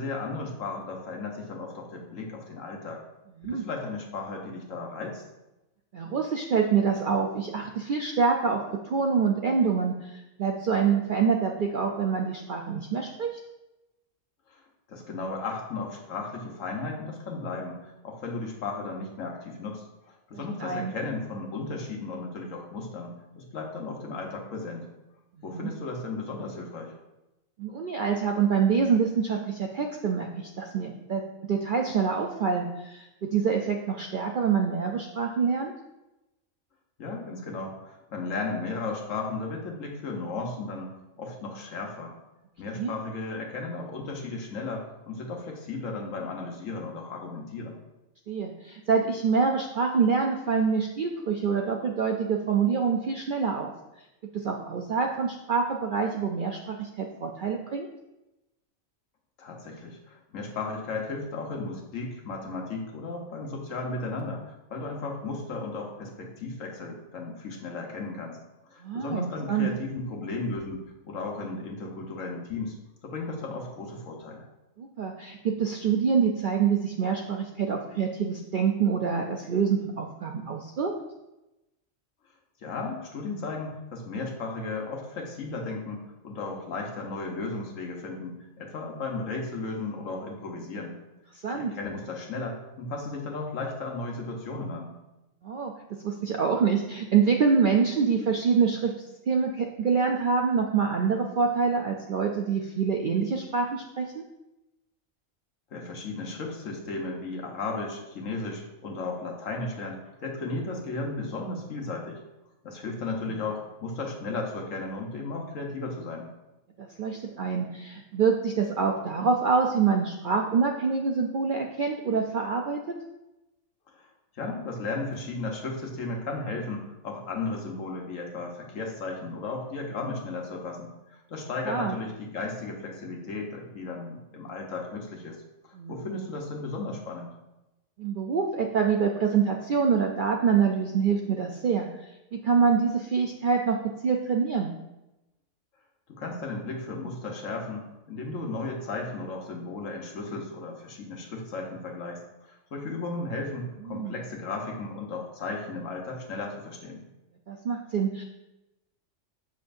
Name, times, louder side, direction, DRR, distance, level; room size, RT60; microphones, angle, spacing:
voice 1, 0.0-3.0 3.4-5.2 14.5-14.6 14.9-19.8 20.3-24.9 25.4-26.9 37.0-42.1 42.6-47.8 59.4-68.4 68.7-72.8 73.0-74.5 82.6-90.9 91.5-95.0 105.7-112.2 112.6-116.3 123.9-124.1 124.4-135.4 135.6-137.3 146.1-152.2 152.5-157.0, left 3 dB, 75° left, 1 dB, 1.4 m, -35 dB
voice 2, 5.9-13.4 20.6-21.0 25.5-25.7 27.6-31.2 31.5-35.7 42.8-42.9 48.3-53.7 54.3-57.9 68.8-69.7 74.8-80.9 91.4-91.7 95.4-95.7 96.0-98.9 99.3-104.2 113.3-113.4 116.8-122.8 131.6-132.0 135.7-136.0 138.0-144.7 153.8-154.2 157.5-158.2, right 6 dB, 65° right, 2 dB, 0.5 m, -26 dB
7.5 x 5.8 x 2.6 m, 0.98 s
omnidirectional pair, 1.4 m